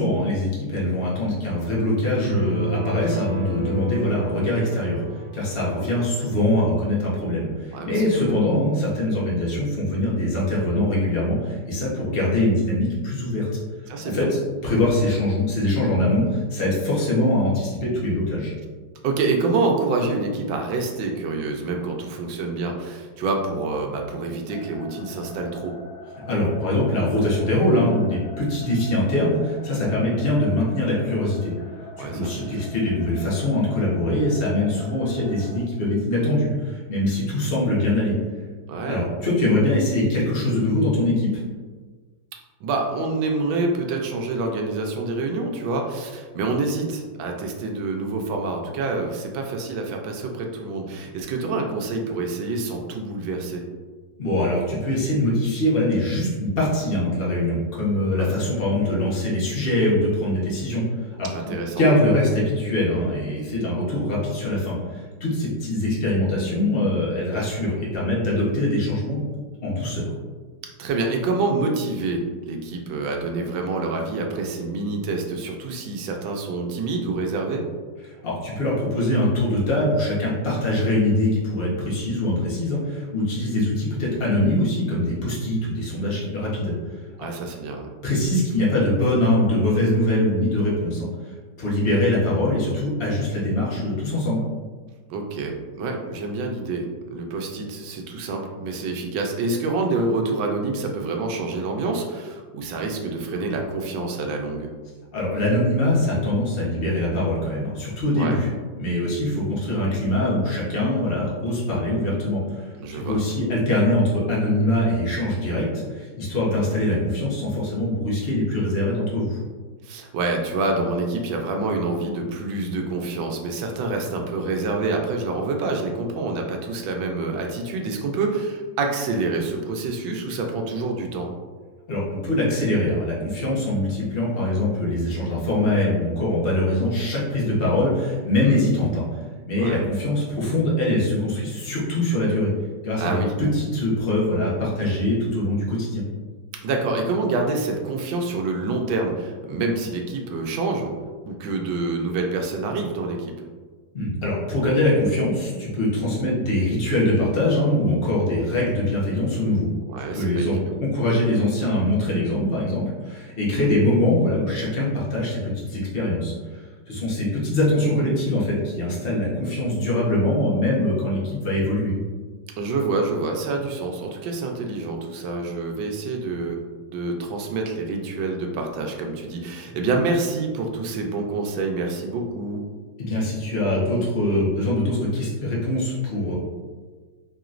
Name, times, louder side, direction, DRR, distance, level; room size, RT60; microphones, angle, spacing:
voice 1, 0.0-5.0 5.3-13.5 14.0-14.3 14.6-18.5 26.2-31.5 32.0-38.1 38.8-41.4 54.2-69.2 69.6-70.1 78.2-87.0 88.0-91.1 91.6-94.4 105.1-108.5 108.8-119.4 131.9-142.5 142.8-146.0 153.9-159.7 160.1-160.6 160.9-171.9 183.0-186.3, left 1 dB, 40° left, -5 dB, 1.0 m, -23 dB
sound 1, 2.2-5.8, right 2 dB, 55° right, 1.1 m, -31 dB
voice 2, 7.7-8.4 13.2-13.4 13.9-14.3 19.0-25.8 32.0-32.7 38.7-39.1 42.6-53.6 58.2-58.3 61.3-61.8 70.6-77.6 87.2-87.9 95.1-104.7 108.1-108.4 112.8-113.2 119.8-131.3 138.4-138.6 139.6-139.8 143.0-143.3 146.6-150.9 151.2-153.3 159.9-160.8 163.5-163.7 172.5-176.6 176.9-182.6, right 3 dB, 85° right, 2 dB, 1.4 m, -27 dB
sound 2, 24.5-35.6, left 2 dB, 90° left, 0.7 m, -43 dB
4.8 x 2.9 x 2.5 m, 1.4 s
omnidirectional pair, 2.1 m